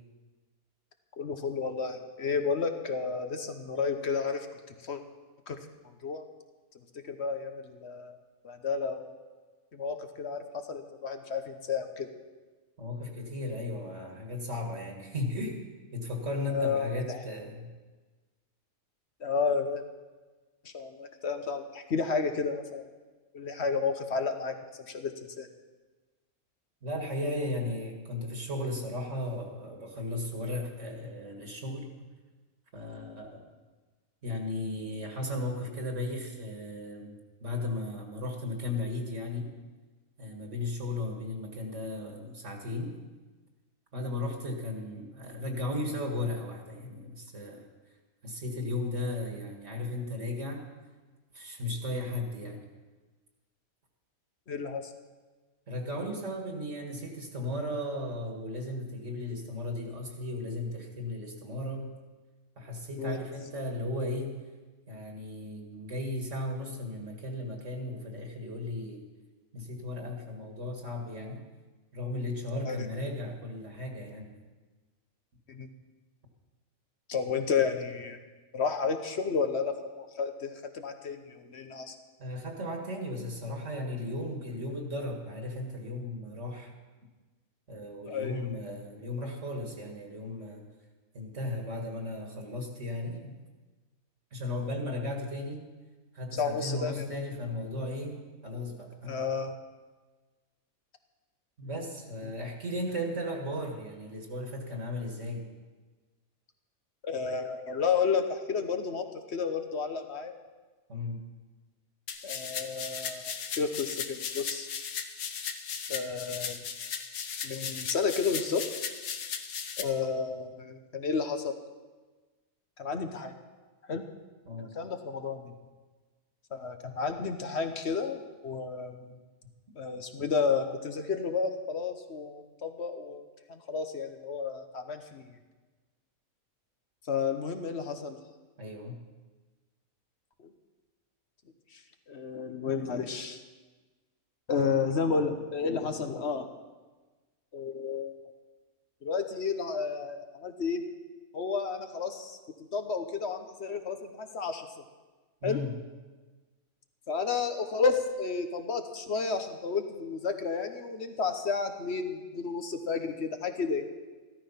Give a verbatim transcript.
كله فل والله. ايه بقول لك، آه، لسه من قريب كده، عارف، كنت بفكر في الموضوع. كنت بفتكر بقى ايام البهدله. في مواقف كده، عارف، حصلت الواحد مش عارف ينساها كده. مواقف كتير، ايوه، حاجات صعبة يعني. بتفكرنا انت اه بحاجات. تح- اه يا باشا والله كتاب صعب. احكي لي حاجه كده مثلا. قول لي حاجه، موقف علق معاك مثلا مش قادر تنساه. لا، الحقيقة يعني كنت في الشغل الصراحة بخلص ورق آه، للشغل. ف يعني حصل موقف كده بايخ آه، بعد ما ما رحت مكان بعيد يعني. آه، ما بين الشغل وما بين المكان ده ساعتين. بعد ما رحت كان رجعوني بسبب ورقة واحدة يعني، بس آه، حسيت اليوم ده يعني، عارف انت راجع مش مش طايق حد يعني. ايه اللي حصل؟ رجعوني بسبب اني نسيت استمارة، ولازم تجيب لي الاستمارة دي الاصلي، ولازم تختم لي الاستمارة. فحسيت، عارف انت ويت. اللي هو ايه، يعني جاي ساعة ونص من مكان لمكان، وفي الاخر يقول لي نسيت ورقة. فالموضوع صعب يعني، رغم الاتش ار كان ايوه. مراجع كل حاجة يعني. مم. طب وانت يعني راح عليك الشغل ولا لا؟ خ- خدت خدت معاه تاني ولا ايه اللي حصل؟ آه، خدت معاه تاني، بس الصراحة يعني اليوم اليوم اتضرب، عارف انت اليوم راح. آه، ايوه. واليوم آه، اليوم راح خالص يعني. اليوم آه، انتهى بعد ما انا خلصت يعني، عشان عقبال ما رجعت تاني خدت ساعه ساعتين ونص ونص تاني. تاني. فالموضوع ايه، خلاص بقى. آه. بس آه، احكي لي انت انت الاخبار يعني، الاسبوع اللي فات كان عامل ازاي؟ آه لا، اقول لك احكي لك برضو موقف كده برضو علق معايا. أم، آه احكي لك قصه كده، بص. آه من سنه كده بالظبط. آه كان ايه اللي حصل؟ كان عندي امتحان. حلو. كان اه. الكلام ده في رمضان دي. فكان عندي امتحان كده و آه، اسمه ايه ده، كنت مذاكر له بقى خلاص ومطبق وامتحان خلاص، يعني اللي هو تعبان فيه يعني. فالمهم ايه اللي حصل؟ ايوه. آه المهم معلش. آه زي ما بقول لك، ايه اللي حصل؟ اه آه، دلوقتي ايه اللي ع- عملت ايه؟ هو انا خلاص كنت مطبق وكده وعامل حسابي خلاص الامتحان الساعه عشرة الصبح. حلو. امم. فانا خلاص آه، طبقت شويه عشان طولت في المذاكره يعني، ونمت على الساعه اتنين اتنين ونص الفجر كده، حاجه كده يعني.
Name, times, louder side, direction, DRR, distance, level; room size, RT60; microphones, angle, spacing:
voice 1, 1.2-4.5 4.8-5.0 5.5-5.6 6.0-6.2 7.1-8.2 8.4-9.1 9.7-12.1 16.5-17.2 19.2-19.8 20.6-22.8 23.3-25.1 25.4-25.5 54.5-54.8 63.0-63.2 72.6-72.9 75.5-75.7 77.1-78.2 78.5-82.0 88.1-88.5 96.3-97.2 99.1-99.6 107.0-110.4 112.2-114.7 115.9-116.6 117.4-118.6 119.8-121.5 122.8-123.3 123.9-124.0 124.6-125.6 126.5-129.2 129.8-133.2 133.5-135.3 137.1-138.2 140.4-140.5 141.7-141.8 142.1-143.4 144.5-146.5 147.5-148.1 149.0-150.8 151.3-154.7 155.4-155.6 157.1-163.9, left 5 dB, 50° left, 7 dB, 1.2 m, -31 dB
voice 2, 12.8-15.6 15.9-17.7 26.8-31.9 32.7-33.4 34.2-39.5 40.2-43.0 43.9-47.7 48.2-50.6 51.3-52.6 55.7-61.9 62.6-64.4 64.9-69.0 69.5-71.4 71.9-74.3 82.2-86.7 87.7-90.7 91.1-93.4 94.3-95.7 96.1-99.2 101.6-105.5 110.9-111.2 124.5-124.7 138.6-139.0 155.4-155.8, left 1 dB, 55° right, 2 dB, 2.2 m, -35 dB
sound 1, 112.1-119.8, left 7 dB, 75° left, 1.4 m, -37 dB
14.5 x 13.0 x 5.7 m, 1.3 s
omnidirectional pair, 1.5 m